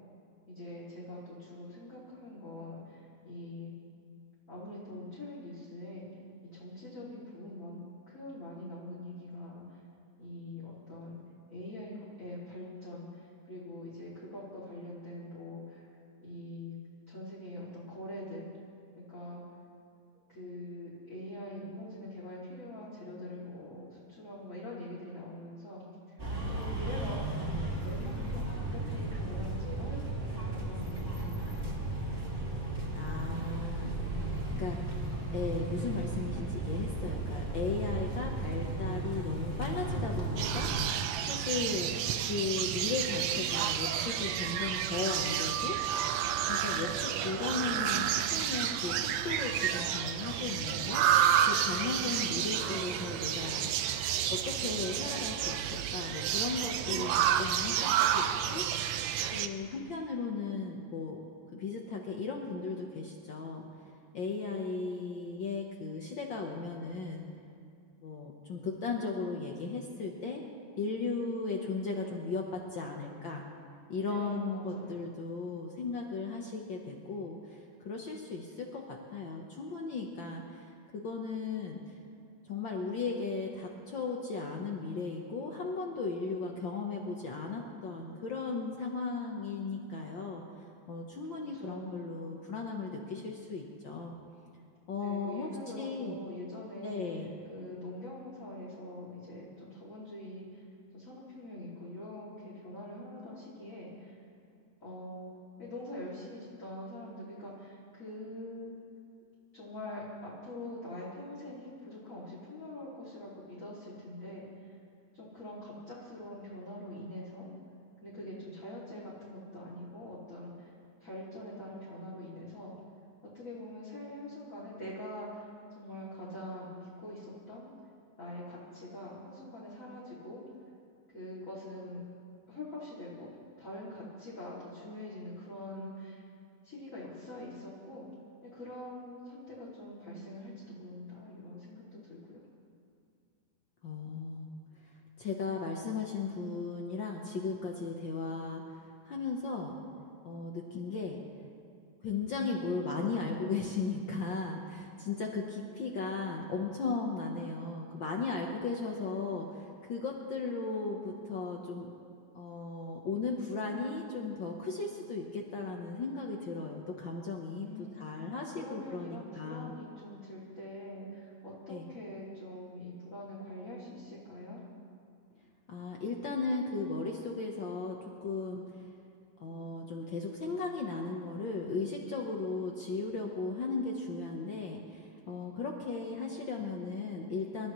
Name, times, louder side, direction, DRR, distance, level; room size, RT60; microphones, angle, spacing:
voice 1, 0.5-3.7 4.5-6.1 6.4-9.8 10.2-11.2 11.5-15.9 16.2-16.7 17.1-18.5 19.0-19.4 20.3-25.8 26.1-27.4 27.8-31.8 74.1-75.1 91.5-92.0 94.9-97.1 97.5-100.6 100.9-104.2 104.8-105.3 105.6-108.7 109.5-114.8 115.1-117.5 118.0-122.7 123.2-127.7 128.2-130.4 131.1-132.0 132.5-133.3 133.6-136.3 136.6-138.1 138.4-142.4 167.6-174.6, left 1 dB, 25° left, -8 dB, 2.6 m, -44 dB
sound 1, 26.2-40.9, right 2 dB, 20° right, 1.9 m, -35 dB
voice 2, 32.9-34.0 34.5-35.0 35.3-41.9 42.3-45.8 46.4-51.0 51.5-53.7 54.3-58.7 59.3-61.2 61.5-63.6 64.1-67.3 68.0-70.4 70.8-73.4 73.9-80.7 80.9-81.9 82.5-90.4 90.9-94.2 94.9-95.5 95.8-96.2 96.8-97.3 143.8-144.5 145.2-148.6 149.0-149.8 150.2-151.2 152.0-161.9 162.3-167.7 168.0-169.7 171.7-171.9 175.7-178.9 179.4-187.7, left 4 dB, 85° left, 0 dB, 1.0 m, -36 dB
sound 2, 40.4-59.5, right 10 dB, 80° right, 1.5 m, -30 dB
28.0 x 14.0 x 3.1 m, 2.4 s
omnidirectional pair, 3.8 m